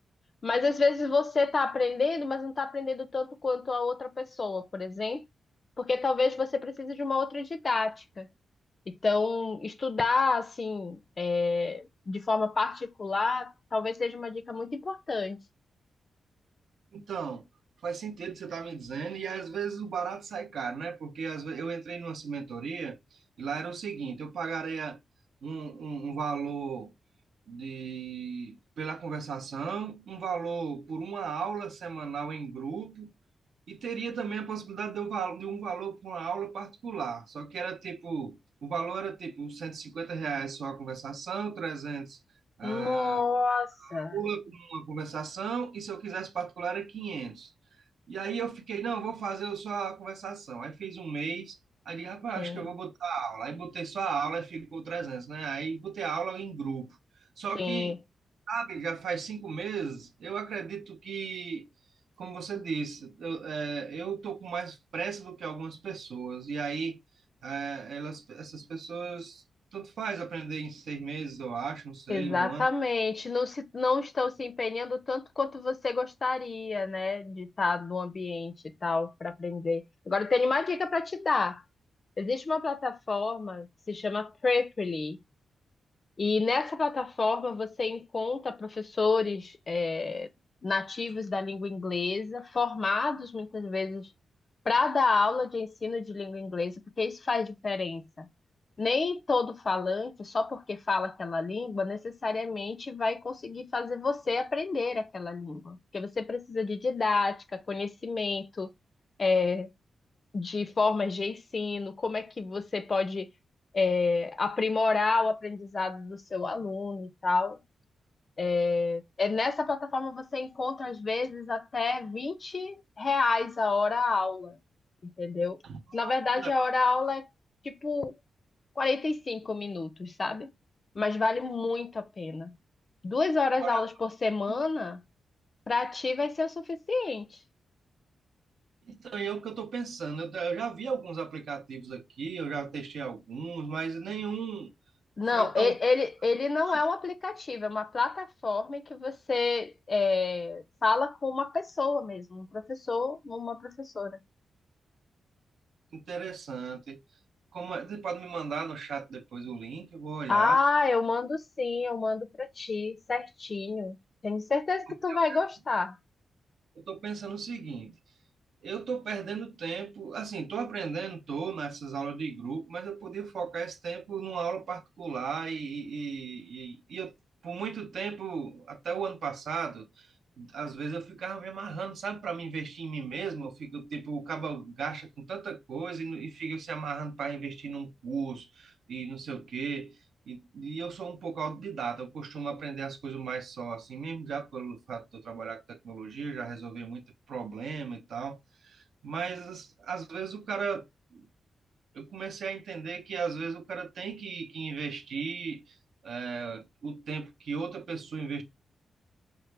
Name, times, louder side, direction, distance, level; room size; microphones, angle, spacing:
voice 1, 0.4-5.2 5.8-8.3 8.9-15.4 42.6-44.1 52.4-52.6 57.5-58.0 72.1-81.6 82.2-85.2 86.2-90.3 90.6-94.1 94.7-98.3 98.8-108.7 109.2-109.7 110.3-113.3 113.7-117.6 118.4-124.6 125.0-125.6 125.9-127.3 127.6-128.1 128.8-130.5 130.9-132.6 133.0-135.0 135.7-137.4 145.2-154.2 160.3-164.0 164.2-166.0, left 4 dB, 35° left, 0.4 m, -29 dB
voice 2, 16.9-17.5 17.8-25.0 25.4-26.9 27.5-33.1 33.7-42.2 42.6-43.2 43.8-47.5 48.1-51.6 51.9-57.0 57.4-58.0 58.5-61.7 62.2-67.0 67.4-69.4 69.7-72.6 125.6-126.1 126.4-126.5 133.6-133.8 134.5-134.6 138.9-144.7 145.3-145.7 146.6-146.8 155.9-157.0 157.5-160.6 165.1-165.2 166.8-168.0 168.6-177.1 177.4-180.1 180.4-190.0 190.3-197.0 197.3-198.4 198.6-200.8 201.1-201.3 201.9-205.8 206.0-208.4, right 6 dB, 70° right, 0.7 m, -36 dB
5.3 x 2.1 x 3.2 m
wide cardioid pair, 140°, 0 cm